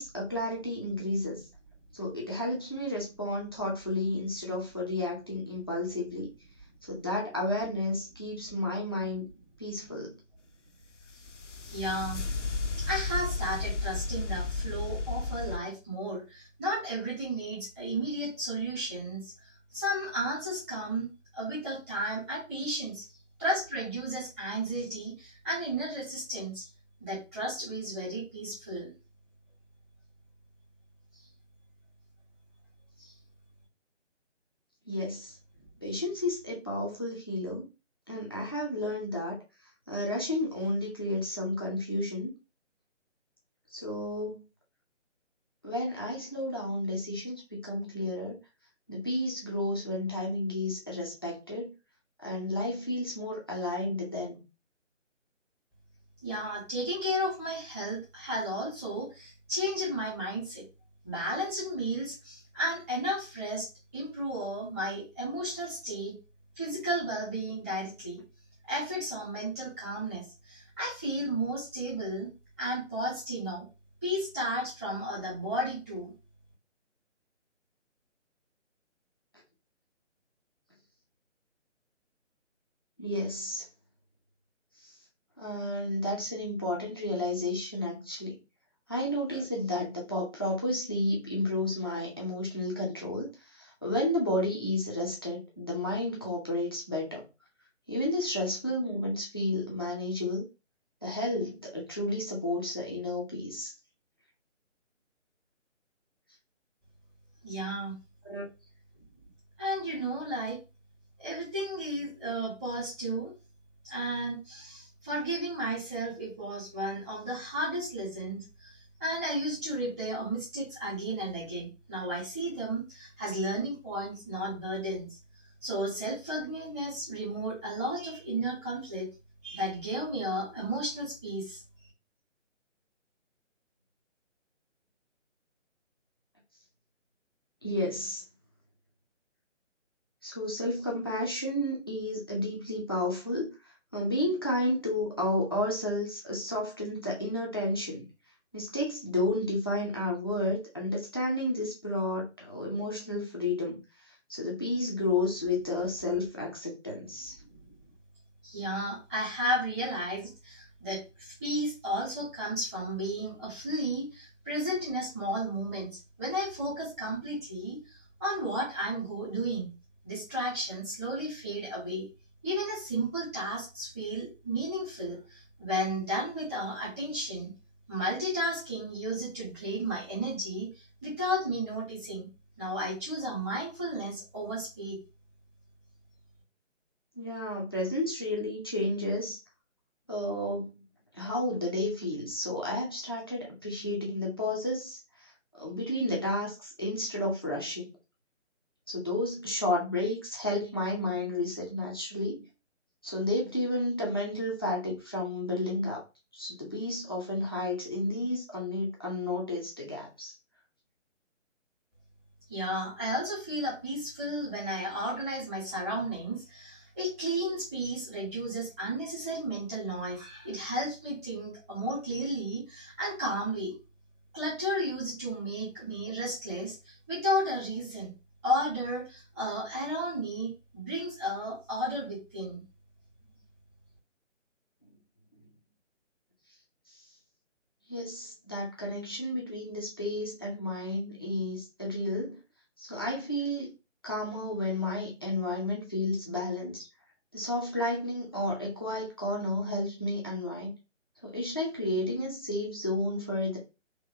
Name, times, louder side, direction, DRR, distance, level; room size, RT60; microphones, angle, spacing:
voice 1, 0.0-1.4 1.9-6.3 6.9-9.3 9.6-10.2 34.9-35.4 35.8-37.7 38.1-39.4 39.9-42.3 43.7-44.4 45.6-48.4 48.9-51.7 52.2-54.4 83.0-83.6 85.4-88.4 88.9-93.3 93.6-97.3 97.9-100.5 101.0-103.7 108.2-108.4 137.6-138.2 140.2-143.5 143.9-148.1 148.5-153.8 154.3-157.4 187.2-189.4 190.1-190.7 191.1-195.0 195.6-197.9 198.9-202.4 203.0-206.0 206.3-210.3 237.9-242.4 242.8-243.7 244.0-246.8 247.3-250.7 251.2-253.6, left 1 dB, 20° left, -3 dB, 0.6 m, -32 dB
sound 1, 11.0-15.6, left 3 dB, 70° left, 0.6 m, -33 dB
voice 2, 11.6-12.2 12.8-19.3 19.7-23.0 23.4-26.7 27.0-28.9 33.0-33.1 56.2-60.6 61.0-63.7 63.9-66.1 66.6-68.2 68.7-72.3 72.6-73.6 74.0-76.1 107.4-108.0 109.6-110.6 111.2-113.3 113.8-118.7 119.0-125.1 125.6-129.1 129.4-131.6 157.4-157.7 158.4-167.8 168.2-169.7 170.0-172.0 172.4-177.5 177.9-180.7 181.0-182.3 182.6-185.0 212.5-223.7 224.3-228.1 228.4-232.6, right 1 dB, 10° right, -9 dB, 1.6 m, -33 dB
3.8 x 2.8 x 2.6 m, 0.28 s
figure-of-eight pair, 150°, 37 cm